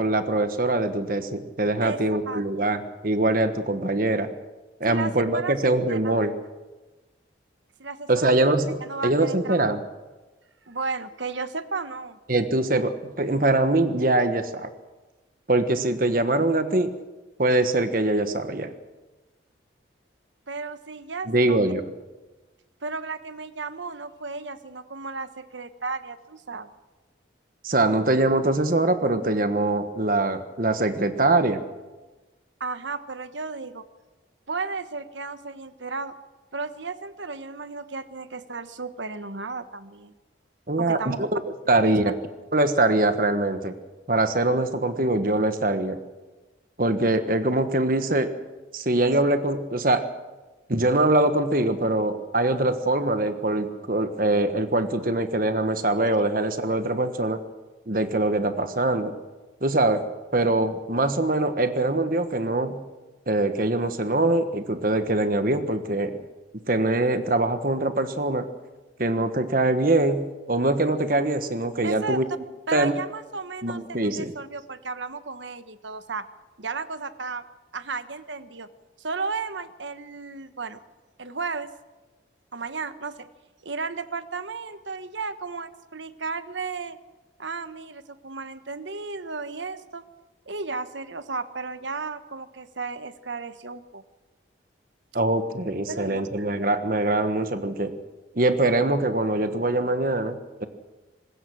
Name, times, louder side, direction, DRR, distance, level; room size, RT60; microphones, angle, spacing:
voice 1, 0.0-4.3 4.8-6.3 8.1-8.8 9.0-9.8 12.3-14.7 15.5-16.9 17.4-18.7 21.3-21.8 27.6-31.6 40.7-41.4 41.7-42.1 42.5-43.7 44.1-46.0 46.8-48.3 48.7-50.0 50.7-57.4 57.9-59.1 59.6-60.0 60.3-62.8 63.3-66.2 66.7-68.5 69.0-72.2 72.7-72.9 73.6-74.3 95.1-97.9 98.3-100.7, right 2 dB, 50° right, 9 dB, 1.4 m, -23 dB
voice 2, 1.8-2.7 4.8-5.6 5.9-6.1 7.8-8.3 8.8-9.8 10.7-12.2 20.5-21.6 22.8-26.7 32.6-33.8 34.5-36.1 36.5-40.1 40.8-41.3 42.0-42.1 71.8-72.2 72.7-76.3 76.6-77.4 77.7-78.7 79.0-80.8 81.2-81.7 82.5-83.3 83.6-87.0 87.4-90.0 90.5-94.0 95.9-96.5, right 4 dB, 80° right, 11 dB, 1.3 m, -34 dB
25.0 x 20.5 x 6.4 m, 1.2 s
head